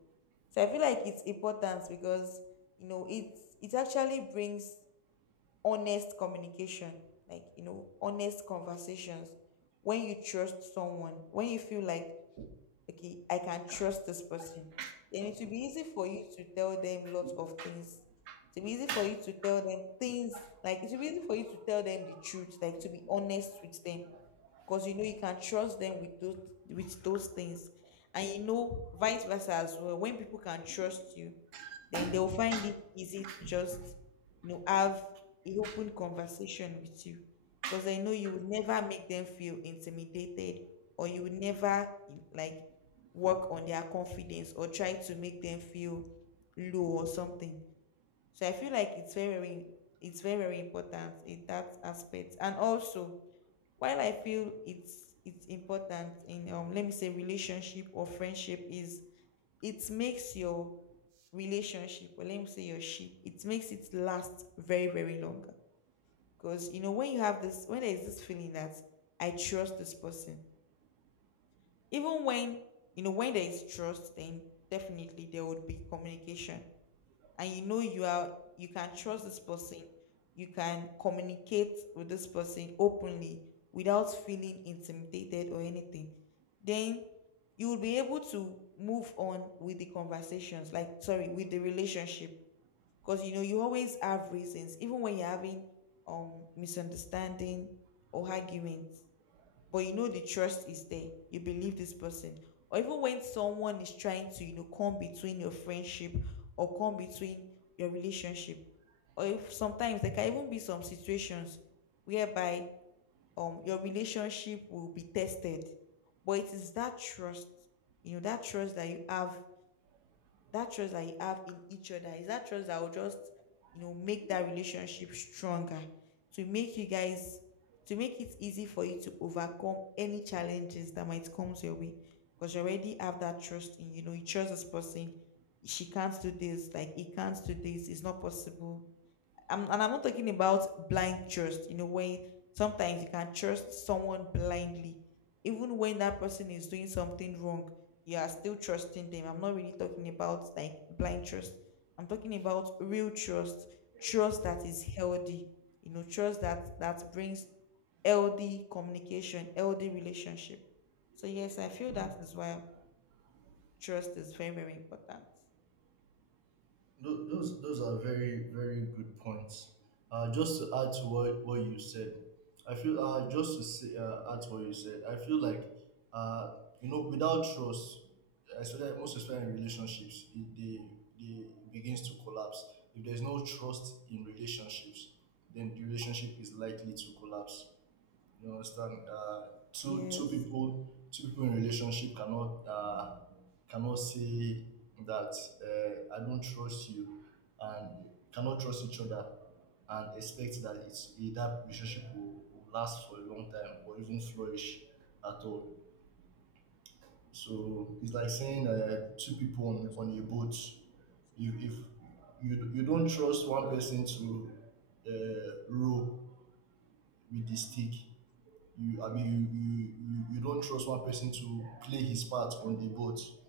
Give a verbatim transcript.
So I feel like it's important because you know it it actually brings honest communication, like you know honest conversations. When you trust someone, when you feel like okay, I can trust this person, then it will be easy for you to tell them lots of things. It will be easy for you to tell them things, like it will be easy for you to tell them the truth, like to be honest with them. Because you know you can trust them with those with those things. And you know, vice versa as well. When people can trust you, then they'll find it easy to just you know have an open conversation with you. Because I know you would never make them feel intimidated, or you would never like work on their confidence or try to make them feel low or something. So I feel like it's very, very it's very, very important in that aspect. And also, while I feel it's it's important in um let me say relationship or friendship is it makes your relationship, or let me say your ship, it makes it last very, very longer. Because you know when you have this, when there is this feeling that I trust this person, even when you know when there is trust, then definitely there would be communication. And you know you are you can trust this person, you can communicate with this person openly without feeling intimidated or anything, then you will be able to move on with the conversations, like sorry, with the relationship. Because you know you always have reasons, even when you're having um misunderstanding or arguments, but you know the trust is there, you believe this person. Or even when someone is trying to you know come between your friendship or come between your relationship, or if sometimes there can even be some situations whereby um your relationship will be tested, but it is that trust, you know that trust that you have, that trust that you have in each other is that trust that will just you know make that relationship stronger, to make you guys, to make it easy for you to overcome any challenges that might come your way. Because you already have that trust in, you know you trust this person, she can't do this, like he can't do this, it's not possible. I'm, and I'm not talking about blind trust, you know when sometimes you can trust someone blindly, even when that person is doing something wrong, you are still trusting them. I'm not really talking about like blind trust. I'm talking about real trust, trust that is healthy, you know, trust that that brings healthy communication, healthy relationship. So yes, I feel that is why trust is very, very important. Tho- Those those are very very good points. Uh, just to add to what, what you said, I feel uh, just to say, uh, add to what you said, I feel like uh, you know without trust, especially most especially in relationships, it, they they begins to collapse. If there's no trust in relationships, then the relationship is likely to collapse. You understand? Uh, two two Yes. people two people in relationship cannot uh, cannot say that uh, I don't trust you, and cannot trust each other and expect that it's that relationship will, will last for a long time or even flourish at all. So it's like saying uh, two people on, on a boat. If, if you you don't trust one person to uh, row with the stick, you I mean you, you you you don't trust one person to play his part on the boat.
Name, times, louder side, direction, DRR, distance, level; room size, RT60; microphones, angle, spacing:
voice 1, 0.6-2.3 2.8-3.3 3.6-4.7 5.6-7.0 7.3-9.3 9.9-12.0 13.0-14.7 15.1-17.9 18.6-19.2 19.4-20.4 20.6-24.0 24.7-26.4 26.7-27.6 28.1-31.3 31.9-33.8 34.4-35.0 35.5-37.2 37.7-40.6 41.0-42.5 43.1-46.0 46.6-47.6 48.4-49.6 50.0-53.1 53.8-54.8 55.3-59.0 59.6-60.7 61.3-64.3 64.6-65.4 66.4-68.7 69.2-70.4 71.9-72.6 73.0-74.4 74.7-76.6 77.4-78.3 78.6-79.9 80.4-81.7 81.9-83.4 83.7-86.1 86.6-87.0 87.6-92.3 93.0-95.6 96.1-97.7 98.1-98.8 99.7-102.4 102.7-106.2 106.6-107.4 107.8-108.6 109.2-111.6 112.1-112.7 113.4-115.6 116.3-117.4 118.0-119.4 120.5-123.1 123.8-125.9 126.3-127.3 127.9-131.9 132.4-135.1 135.6-138.8 139.5-142.2 142.6-145.0 145.4-147.6 148.1-151.5 152.0-153.5 154.0-155.4 155.9-157.4 158.0-160.6 161.2-162.6 163.8-164.8 165.1-165.2 189.9-190.3, left 9 dB, 80° left, 8 dB, 2.1 m, -36 dB
voice 2, 31.5-32.3 32.5-32.7 33.2-33.5 35.6-35.8 37.6-37.8 79.0-79.1 154.0-154.4 161.2-162.1 167.0-169.7 170.1-172.2 172.7-175.7 176.1-176.5 176.8-178.0 178.5-180.9 181.2-182.6 183.0-185.1 185.5-187.6 188.4-190.8 191.1-193.4 193.7-194.6 195.0-197.1 197.6-199.3 199.9-204.8 205.2-205.7 207.0-210.7 211.4-214.6 215.0-216.1 217.3-218.0 218.8-223.3, right 6 dB, 75° right, 6 dB, 2.2 m, -37 dB
7.5 x 4.6 x 6.9 m, 0.88 s
omnidirectional pair, 3.5 m